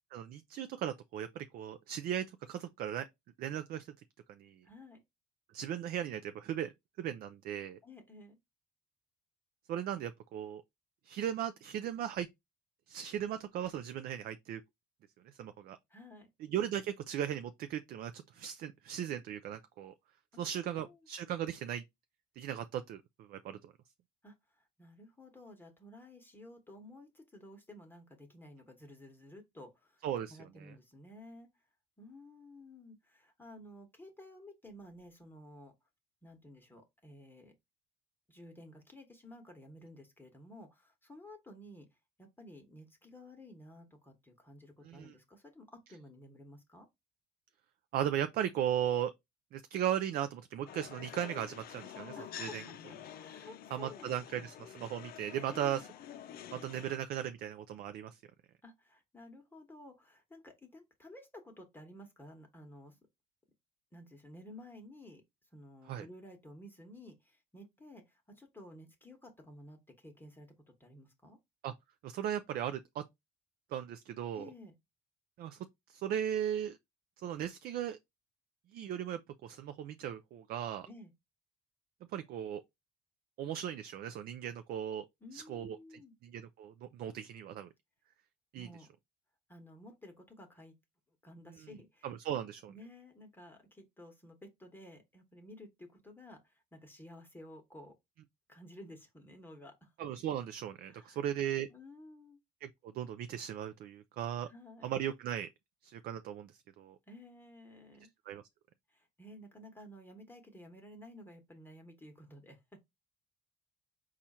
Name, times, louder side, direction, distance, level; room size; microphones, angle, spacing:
voice 1, 0.1-3.1 3.4-3.9 4.4-4.5 5.5-6.7 7.0-7.8 9.7-10.6 11.1-12.3 12.9-14.6 15.4-15.8 16.5-19.9 20.4-21.8 22.4-23.0 23.3-23.7 30.0-30.7 44.8-45.1 47.9-49.1 49.5-52.6 53.7-55.8 56.5-58.2 65.9-66.0 71.6-71.7 72.0-73.0 73.7-74.5 75.4-75.6 75.9-76.8 77.2-78.0 78.7-80.9 82.1-82.6 83.4-85.1 85.3-87.7 88.5-88.7 92.0-92.7 100.0-101.7 102.6-102.7 102.9-104.5 104.8-105.5 105.8-106.5 106.8-107.0 108.3-108.4, right 10 dB, 60° right, 0.4 m, -37 dB
voice 2, 4.6-5.0 7.8-8.4 15.9-16.3 20.3-21.1 24.2-31.5 32.0-35.7 36.2-37.5 38.3-41.9 42.2-46.9 52.1-52.8 53.2-54.4 55.5-55.9 58.6-63.0 63.9-65.2 65.5-70.5 70.8-71.4 74.3-74.8 80.9-81.1 85.2-86.1 88.5-88.9 89.5-90.7 91.2-92.1 92.7-97.9 98.5-99.9 100.9-101.3 101.7-102.4 104.4-105.0 107.1-108.1 108.9-112.9, left 1 dB, 10° left, 1.1 m, -53 dB
sound 1, 50.7-57.0, left 10 dB, 60° left, 0.5 m, -48 dB
4.2 x 2.4 x 4.1 m
cardioid pair, 110°, 17 cm